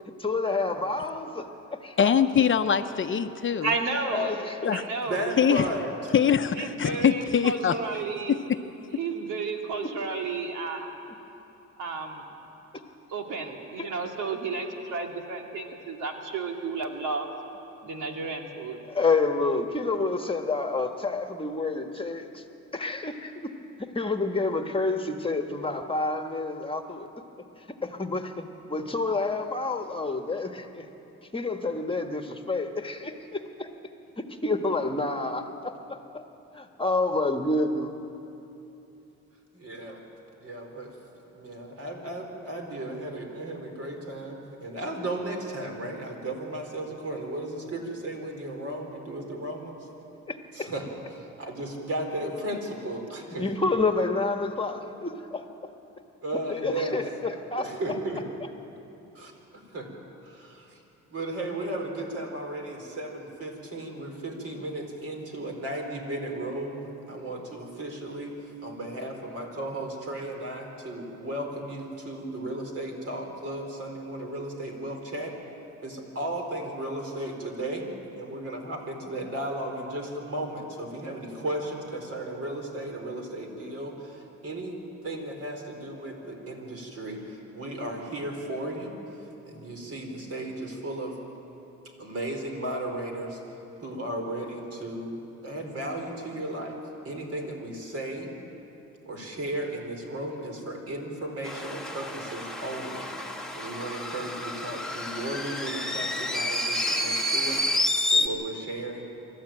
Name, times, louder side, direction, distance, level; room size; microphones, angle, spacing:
voice 1, 0.0-2.1 4.1-4.8 9.7-9.9 13.8-13.9 18.9-22.4 22.7-23.5 23.8-27.1 27.8-30.9 31.3-33.7 34.2-36.2 36.5-37.9 50.3-50.7 53.4-55.4 56.5-57.7, left 3 dB, 20° left, 1.5 m, -29 dB
voice 2, 2.0-3.7 4.6-4.9 5.4-5.6 6.1-7.8 8.3-8.4, left 8 dB, 40° left, 0.8 m, -23 dB
voice 3, 3.6-4.3 4.7-5.3 6.6-8.4 9.0-10.9 11.8-12.2 13.1-17.3 17.8-18.8, right 4 dB, 80° right, 2.4 m, -32 dB
voice 4, 5.1-6.2 39.5-40.0 40.4-40.9 41.3-49.9 50.5-53.5 56.2-57.0 57.6-58.2 59.1-59.9 60.2-60.8 61.1-75.3 75.8-84.8 85.0-91.2 92.0-93.4 93.8-96.8 97.0-98.3 99.1-109.1, right 1 dB, 50° right, 4.5 m, -35 dB
sound 1, 101.4-108.3, left 1 dB, ahead, 1.5 m, -29 dB
25.5 x 13.5 x 9.0 m
cardioid pair, 90°, 30 cm